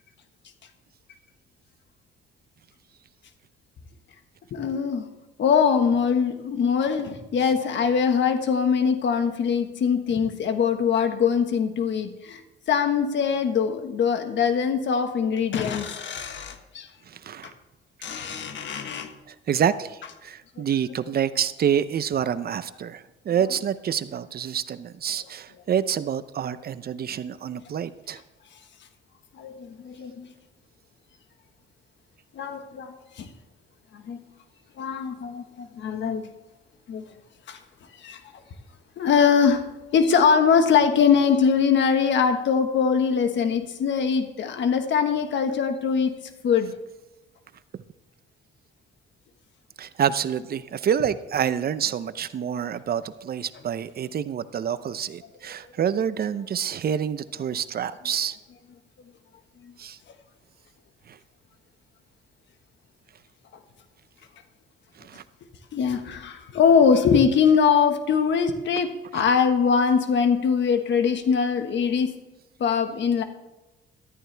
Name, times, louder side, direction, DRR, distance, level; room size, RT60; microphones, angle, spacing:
voice 1, 4.5-5.1 5.4-12.4 12.7-16.9 17.4-17.5 18.0-19.1 20.6-20.7 29.4-30.3 32.3-33.3 33.9-34.2 34.8-36.3 36.9-37.0 37.5-37.6 38.0-38.2 39.0-39.6 39.9-46.1 46.4-46.8 59.6-59.7 65.7-72.1 72.6-73.2, left 6 dB, 65° left, 7 dB, 1.5 m, -22 dB
voice 2, 17.1-17.5 19.3-28.2 49.8-58.4 59.8-60.0 61.1-61.2 65.0-65.2, right 8 dB, 50° right, 14 dB, 0.7 m, -27 dB
13.5 x 13.0 x 3.4 m, 1.0 s
cardioid pair, 90°, 20 cm